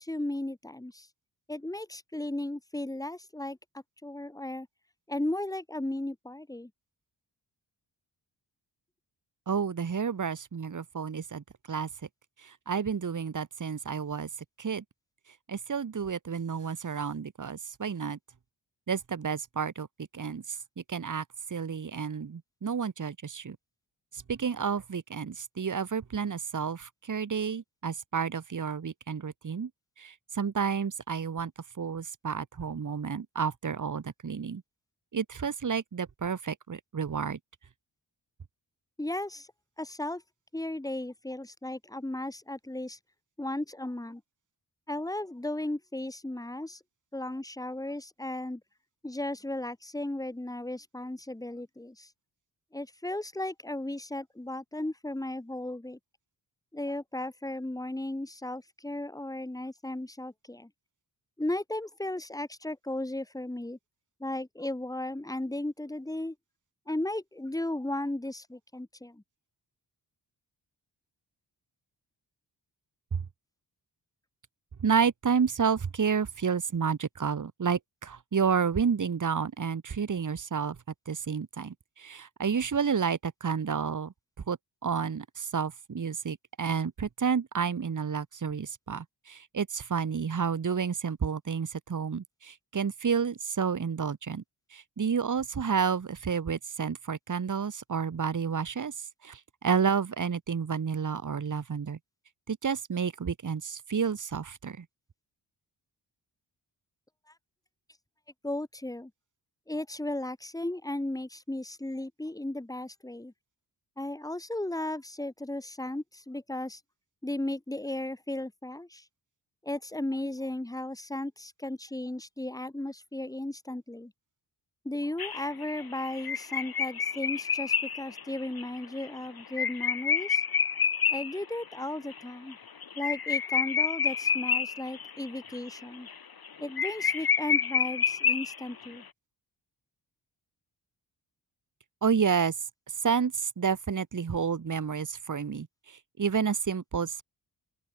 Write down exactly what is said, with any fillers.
too many times. It makes cleaning feel less like a chore or and more like a mini party. Oh, the hairbrush microphone is a classic. I've been doing that since I was a kid. I still do it when no one's around because why not? That's the best part of weekends. You can act silly and no one judges you. Speaking of weekends, do you ever plan a self care day as part of your weekend routine? Sometimes I want a full spa at home moment after all the cleaning. It feels like the perfect re- reward. Yes, a self care day feels like a must at least once a month. I love doing face masks, long showers, and just relaxing with no responsibilities. It feels like a reset button for my whole week. Do you prefer morning self care or nighttime self care? Nighttime feels extra cozy for me, like a warm ending to the day. I might do one this weekend too. Nighttime self care feels magical, like you're winding down and treating yourself at the same time. I usually light a candle, put on soft music, and pretend I'm in a luxury spa. It's funny how doing simple things at home can feel so indulgent. Do you also have a favorite scent for candles or body washes? I love anything vanilla or lavender. They just make weekends feel softer. My go to. It's relaxing and makes me sleepy in the best way. I also love citrus scents because they make the air feel fresh. It's amazing how scents can change the atmosphere instantly. Do you ever buy scented things just because they remind you of good memories? I do that all the time, like a candle that smells like a vacation. It brings weekend vibes instantly. Oh, yes, scents definitely hold memories for me. Even a simple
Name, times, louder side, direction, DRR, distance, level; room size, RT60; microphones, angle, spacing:
voice 1, 0.0-1.1 1.5-4.7 5.1-6.7 39.0-39.5 39.8-40.2 40.5-43.0 43.4-44.2 44.9-46.8 47.1-48.6 49.0-52.1 52.7-56.0 56.7-60.7 61.4-63.8 64.2-66.4 66.9-69.2 108.4-109.1 109.7-113.3 114.0-116.8 117.2-119.1 119.6-124.1 124.8-130.4 131.1-132.6 133.0-136.1 136.6-139.0, left 1 dB, 10° left, 1.9 m, -35 dB
voice 2, 9.5-11.9 12.4-14.3 14.6-14.8 15.5-18.2 18.9-19.9 20.1-20.6 20.9-21.2 21.5-23.6 24.3-29.7 30.0-31.5 31.8-34.6 35.1-37.4 73.1-73.2 74.8-80.8 81.1-84.1 84.5-84.6 84.8-94.4 94.7-98.9 99.2-102.0 102.5-104.9 142.0-142.5 143.0-147.2, right 6 dB, 45° right, 1.9 m, -30 dB
sound 1, 125.2-131.4 131.7-131.8 132.1-132.2 132.5-135.1 135.5-135.8 136.1-136.2 136.5-136.6 136.8-138.9, left 7 dB, 55° left, 2.8 m, -28 dB
open air
wide cardioid pair, 125°, 43 cm